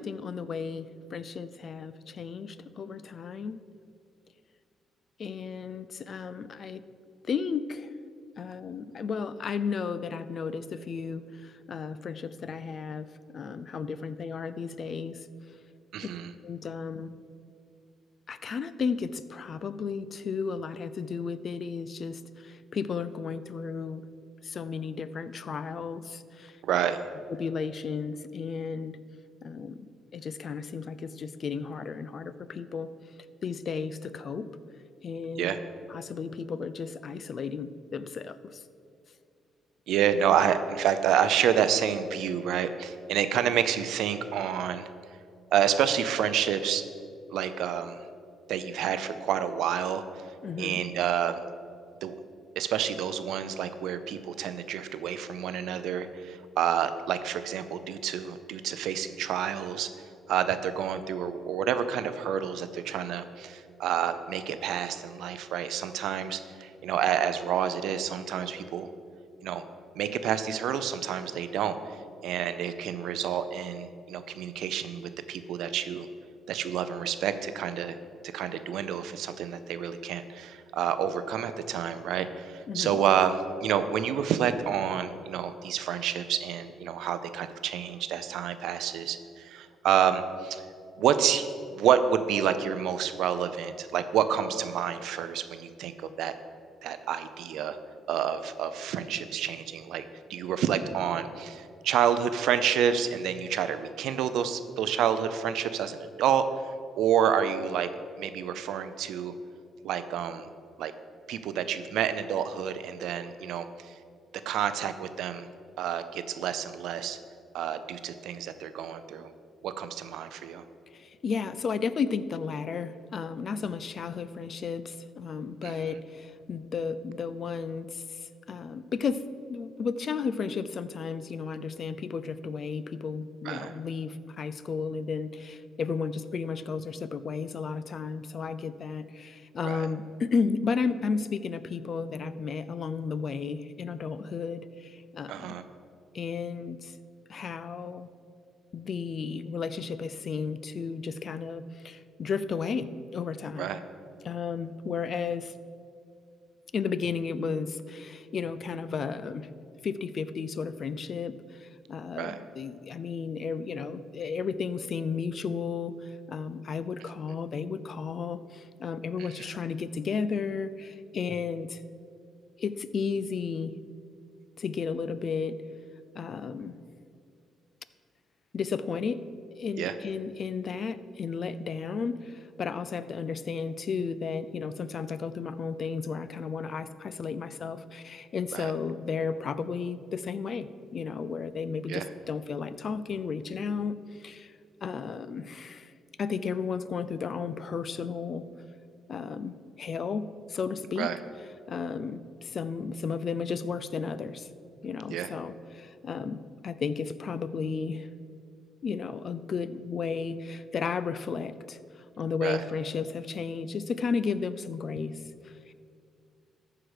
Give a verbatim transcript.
on the way friendships have changed over time. And um, I think, um, well, I know that I've noticed a few uh, friendships that I have, um, how different they are these days. Mhm. And um, I kind of think it's probably too, a lot has to do with it is just people are going through so many different trials, Right. tribulations, and um, it just kind of seems like it's just getting harder and harder for people these days to cope, and Yeah. possibly people are just isolating themselves. Yeah, no, I in fact, I I share that same view, right? And it kinda makes you think on, uh, especially friendships like, um, that you've had for quite a while, Hmm. and, uh, the especially those ones, like, where people tend to drift away from one another, uh, like, for example, due to due to facing trials, uh, that they're going through, or or whatever kind of hurdles that they're trying to, uh, make it past in life, right? Sometimes, you know, a as raw as it is, sometimes people, you know, make it past these hurdles, sometimes they don't, and it can result in, you know, communication with the people that you that you love and respect to kind of to kind of dwindle if it's something that they really can't uh, overcome at the time, right? So, Hmm. uh, you know, when you reflect on, you know, these friendships and, you know, how they kind of changed as time passes, um, what's what would be like your most relevant, like what comes to mind first when you think of that that idea of of friendships changing? Like, do you reflect on childhood friendships and then you try to rekindle those those childhood friendships as an adult, or are you like maybe referring to like um like people that you've met in adulthood, and then, you know, the contact with them uh gets less and less uh due to things that they're going through? What comes to mind for you? Yeah, so I definitely think the latter, um, not so much childhood friendships, um, but Hmm. the the ones um, because with childhood friendships, sometimes you know I understand people drift away, people you know Right. leave high school, and then everyone just pretty much goes their separate ways a lot of times. So I get that, Right. um, but I'm I'm speaking of people that I've met along the way in adulthood, um, Uh-huh. and how the relationship has seemed to just kind of drift away over time. Right. Um, whereas in the beginning, it was, you know, kind of a fifty-fifty sort of friendship. Uh, Right. the- I mean, ev- you know, everything seemed mutual. Um, I would Hmm. call, they would call. Um, everyone's just Hmm. trying to get together. And it's easy to get a little bit um, disappointed in Yeah. in in that and let down, but I also have to understand too that, you know, sometimes I go through my own things where I kinda wanna isolate myself, and Right. so they're probably the same way, you know, where they maybe Yeah. just don't feel like talking, reaching out. Um, I think everyone's going through their own personal, um, hell, so to speak. Right. Um, some some of them are just worse than others, you know, Yeah. so, um, I think it's probably you know, a good way that I reflect on the way Right. friendships have changed is to kind of give them some grace.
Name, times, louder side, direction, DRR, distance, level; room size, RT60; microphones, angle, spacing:
voice 1, 0.0-3.6 5.2-6.8 7.2-7.9 8.4-13.1 13.3-15.2 16.0-16.1 16.4-17.1 18.3-24.0 24.4-26.6 27.3-29.0 29.4-32.9 33.4-34.5 35.0-35.5 35.9-38.6 50.4-50.8 82.7-83.0 120.9-129.2 129.5-145.6 146.1-147.0 147.3-148.1 148.7-153.7 154.2-155.5 156.7-159.5 159.8-171.8 172.6-173.7 174.6-175.6 176.1-176.8 178.5-179.2 179.6-194.5 194.8-195.9 196.2-198.4 199.1-201.1 201.7-204.5 204.8-208.1 208.8-211.8 212.2-215.7, left 5 dB, 50° left, 14 dB, 0.4 m, -33 dB
voice 2, 15.9-16.3 26.6-27.0 35.4-35.6 39.9-44.9 45.5-46.8 47.3-48.0 48.5-50.3 50.6-51.4 52.0-52.1 52.6-59.9 60.3-68.9 69.4-69.6 70.0-76.1 76.5-78.0 78.3-90.6 91.0-96.3 96.8-97.8 98.1-100.0 100.3-107.9 108.2-109.3 109.8-110.5 110.8-110.9 111.3-114.0 114.5-115.5 115.8-117.2 117.5-119.3 119.6-120.6 125.6-125.9 133.4-133.7 139.6-139.9 145.3-145.6 153.6-153.8 162.2-162.4 169.2-169.5 179.8-179.9 188.5-188.7 191.9-192.1 201.0-201.2 205.1-205.3 212.4-212.6, right 8 dB, 85° right, 11 dB, 0.5 m, -29 dB
14.0 x 4.8 x 4.9 m, 2.3 s
cardioid pair, 90°, 0 cm